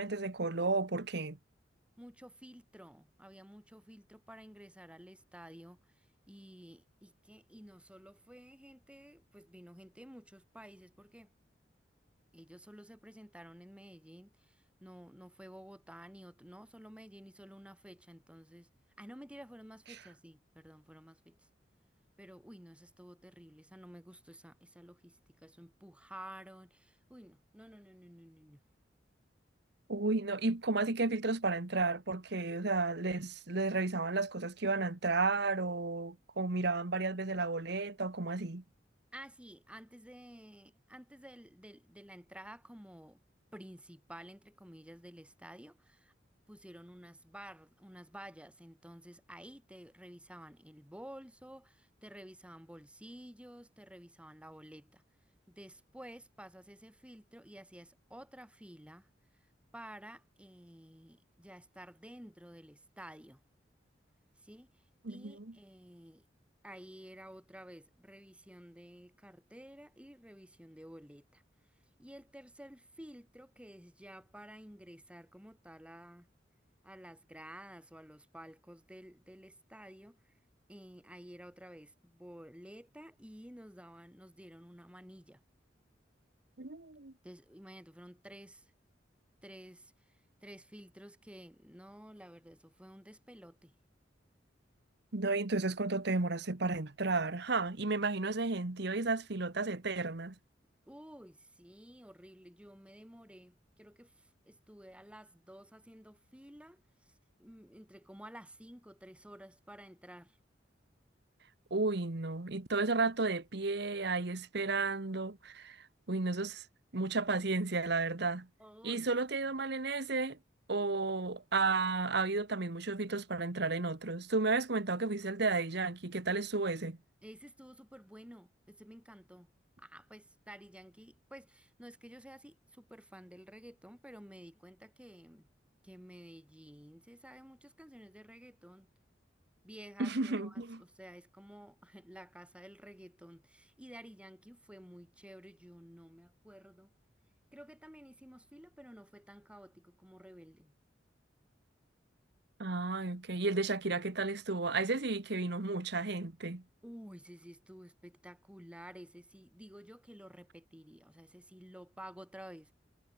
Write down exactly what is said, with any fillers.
se coló o por qué? Mucho filtro, había mucho filtro para ingresar al estadio y, y que y no solo fue gente, pues vino gente de muchos países porque ellos solo se presentaron en Medellín, no no fue Bogotá ni otro, no, solo Medellín y solo una fecha, entonces, ah no mentira, fueron más fechas, sí, perdón, fueron más fechas. Pero uy, no, esa estuvo terrible, esa no me gustó esa esa logística, eso empujaron. Uy, no, no, no, no, no, no, no, no. Uy, no, ¿y cómo así que filtros para entrar? Porque, o sea, les, les revisaban las cosas que iban a entrar o, o miraban varias veces la boleta o cómo así. Ah, sí, antes de, antes del- del- de la entrada como principal, entre comillas, del estadio, pusieron unas bar, unas vallas, entonces ahí te revisaban el bolso, te revisaban bolsillos, te revisaban la boleta. Después pasas ese filtro y hacías otra fila para eh, ya estar dentro del estadio. ¿Sí? Y Ujú. eh, ahí era otra vez revisión de cartera y revisión de boleta. Y el tercer filtro, que es ya para ingresar como tal a, a las gradas o a los palcos del, del estadio, eh, ahí era otra vez boleta y nos daban, nos dieron una manilla. Mm. Entonces, imagínate, fueron tres, tres, tres filtros que no, la verdad, eso fue un despelote. No, y entonces ¿cuánto te demoraste para entrar? Ja, y me imagino ese gentío y esas filotas eternas. Uy, sí, horrible. Yo me demoré. Creo que f- estuve a las dos haciendo fila. mm, Entré como a las cinco, tres horas para entrar. Uy, no, y todo ese rato de pie ahí esperando. Uy, no, eso es mucha paciencia, la verdad. ¿Y Ay, solo te ha ido mal en ese o ha, ha habido también muchos filtros para entrar en otros? Tú me habías comentado que fuiste el de Daddy Yankee, ¿qué tal estuvo ese? ese estuvo súper bueno. Ese me encantó. Ah, pues Daddy Yankee, pues no es que yo sea así súper fan del reggaetón, pero me di cuenta que, que Medellín se sabe muchas canciones de reggaetón. Viejas, nuevas, o sea, es como la casa del reggaetón. Y Daddy Yankee fue muy chévere, yo no me acuerdo. Creo que también hicimos fila, pero no fue tan caótico como Rebelde. Ay, ok. ¿Y el de Shakira qué tal estuvo? A ese sí vi que vino mucha gente. Uy, ese sí estuvo espectacular, ese sí, digo yo que lo repetiría, o sea, ese sí lo pago otra vez.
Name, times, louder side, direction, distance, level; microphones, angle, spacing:
voice 1, 0.0-1.4 29.9-38.6 65.0-65.5 86.6-87.1 95.1-100.3 111.7-115.8 116.1-116.6 116.9-118.5 118.8-120.4 120.7-127.0 140.0-140.8 152.6-156.6, right 3 dB, 65° right, 1.3 m, -33 dB
voice 2, 2.0-11.3 12.3-18.7 19.0-21.5 22.2-28.6 39.1-43.2 43.5-46.1 46.5-55.0 55.5-59.1 59.7-63.4 64.4-66.3 66.6-71.4 72.0-76.3 76.8-80.3 80.7-85.4 87.2-88.7 89.4-90.1 90.4-93.7 100.9-107.1 107.4-110.4 118.6-119.1 127.2-129.5 129.8-135.5 135.8-138.9 139.6-146.9 147.5-150.7 156.8-162.7, equal, 5° right, 7.4 m, -52 dB
head